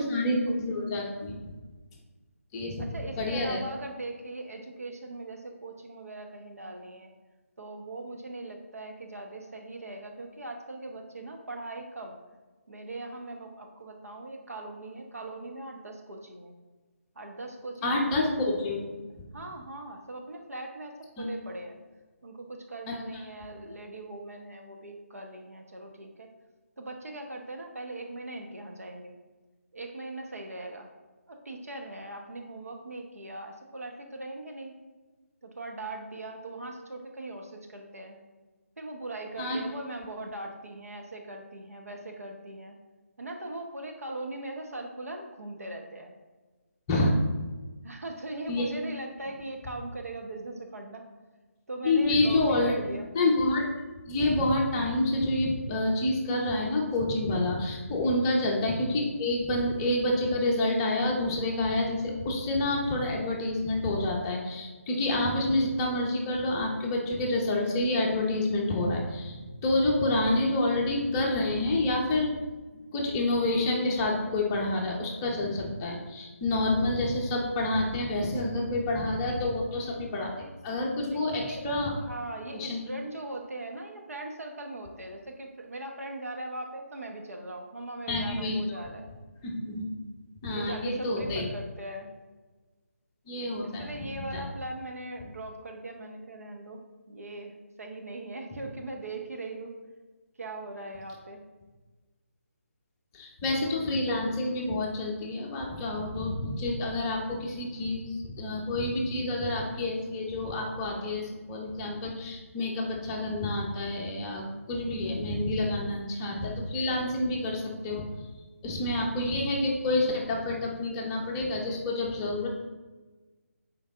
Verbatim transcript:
सारी चीज़ें हो जाती हैं। तो ये अच्छा, सब इसके बढ़िया अलावा रहता है। अगर देखें एजुकेशन में जैसे कोचिंग वगैरह कहीं डालनी है, तो वो मुझे नहीं लगता है कि ज्यादा सही रहेगा, क्योंकि आजकल के बच्चे ना पढ़ाई कम। मेरे यहाँ मैं आप- आपको बताऊं, ये कॉलोनी है, कॉलोनी में आठ दस कोचिंग है। आठ दस कोचिंग है, आठ दस मतलब कोचिंग। हाँ हाँ, सब अपने फ्लैट में ऐसे खोले पड़े हैं। उनको कुछ करना नहीं अच्छा। है, लेडी वोमेन है वो भी कर रही हैं, चलो ठीक है। तो बच्चे क्या करते हैं ना, पहले एक महीना इनके यहाँ जाएंगे, एक महीना सही रहेगा। अब टीचर है, आपने होमवर्क नहीं किया, ऐसे पोलाइटली तो रहेंगे नहीं। तो थोड़ा डांट दिया तो वहां से छोड़ के कहीं और स्विच करते हैं। फिर वो बुराई करते हाँ, हैं, वो मैम बहुत डांटती हैं, ऐसे करती हैं, वैसे करती हैं, है ना। तो वो पूरी कॉलोनी में ऐसे सर्कुलर घूमते रहते हैं। तो ये ये मुझे नहीं लगता है कि ये काम करेगा बिजनेस में पढ़ना। तो मैंने ये जो ड्रॉप ही कर दिया। ऑलरेडी बहुत, ये बहुत टाइम से जो ये चीज कर रहा है ना कोचिंग वाला, वो उनका चलता है। क्योंकि एक बन एक बच्चे का रिजल्ट आया, दूसरे का आया, तीसरे, उससे ना आप थोड़ा एडवर्टीजमेंट हो जाता है। क्योंकि आप इसमें जितना मर्जी कर लो, आपके बच्चों के रिजल्ट से ही एडवर्टीजमेंट हो रहा है। तो जो पुराने जो ऑलरेडी कर रहे हैं, या फिर कुछ इनोवेशन के साथ कोई पढ़ा रहा है, उसका चल सकता है। नॉर्मल जैसे सब पढ़ाते हैं वैसे अगर कोई पढ़ा रहा है तो वो तो सभी पढ़ा देंगे। अगर कुछ वो लेकिन ये, एक्स्ट्रा हाँ, ये एडिशन। स्टूडेंट जो होते हैं ना, ये फ्रेंड सर्कल में होते हैं, जैसे कि फ्र- मेरा फ्रेंड जा रहा है वहां पे तो मैं भी चल रहा हूँ, मम्मा मैं मैं जा भी रहा हूँ, वही वो जा रहा है। ये हाँ, जाके ये सब तो होता प्रीफर ही, करते हैं। ये होता इसलिए है, ये होता वाला है। प्लान मैंने ड्रॉप कर दिया, मैंने कहा रहने दो, ये सही नहीं है। क्योंकि मैं देख ही रही हूँ क्या हो रहा है यहाँ पे। वैसे तो फ्रीलांसिंग भी बहुत चलती है। अब आप चाहो तो, जिस अगर आपको किसी चीज अ, कोई भी चीज अगर आपकी ऐसी है जो आपको आती है, जैसे फॉर एग्जांपल मेकअप अच्छा करना आता है, या कुछ भी है, मेहंदी लगाना अच्छा आता है, तो फ्रीलांसिंग भी कर सकते हो। इसमें आपको ये है कि कोई सेटअप वेटअप नहीं करना पड़ेगा, जिसको जब जरूरत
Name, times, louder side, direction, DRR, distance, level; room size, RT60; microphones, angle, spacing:
voice 1, 0.0-1.5 2.5-2.9 3.2-3.6 17.8-18.8 21.2-21.3 22.9-23.0 39.4-39.6 46.9-47.1 48.5-48.7 51.8-52.7 53.1-53.7 54.1-72.3 72.9-81.9 82.5-82.8 88.1-88.6 89.4-89.9 90.4-91.5 93.3-94.4 103.1-118.0 118.6-122.5, left 2 dB, 20° left, -1 dB, 0.9 m, -28 dB
voice 2, 2.8-7.1 7.6-12.1 12.7-16.5 17.1-18.2 19.3-21.8 22.2-26.3 26.8-29.1 29.7-30.9 31.3-34.8 35.4-38.2 38.8-42.8 43.2-46.1 47.8-51.0 51.7-53.1 58.0-58.3 81.1-81.6 82.0-89.1 90.5-92.1 93.6-96.8 97.1-99.8 100.4-101.4, right 2 dB, 75° right, 2 dB, 1.1 m, -40 dB
6.8 x 4.6 x 3.6 m, 1.3 s
figure-of-eight pair, 155°, 8 cm